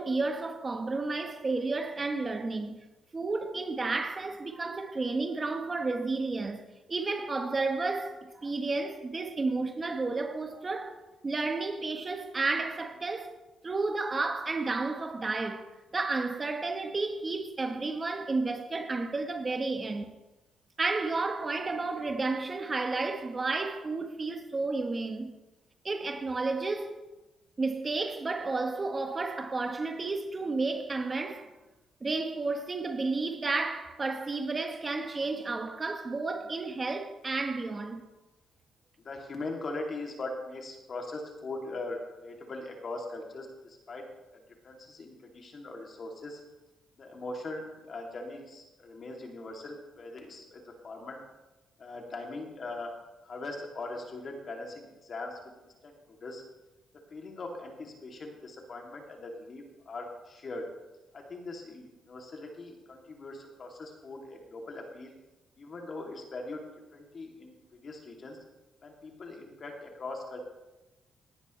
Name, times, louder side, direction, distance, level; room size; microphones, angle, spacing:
voice 1, 0.0-2.8 3.1-6.6 6.9-13.3 13.6-20.1 20.8-25.3 25.8-27.0 27.6-31.5 32.0-38.1, right 3 dB, 30° right, 1.2 m, -32 dB
voice 2, 39.0-44.0 44.3-46.4 47.0-51.2 51.8-52.9 53.2-55.4 55.6-56.4 57.1-60.7 61.1-65.1 65.6-66.6 66.9-68.4 68.8-70.4, left 2 dB, 45° left, 2.8 m, -41 dB
17.0 x 10.5 x 3.3 m
cardioid pair, 90°, 0 cm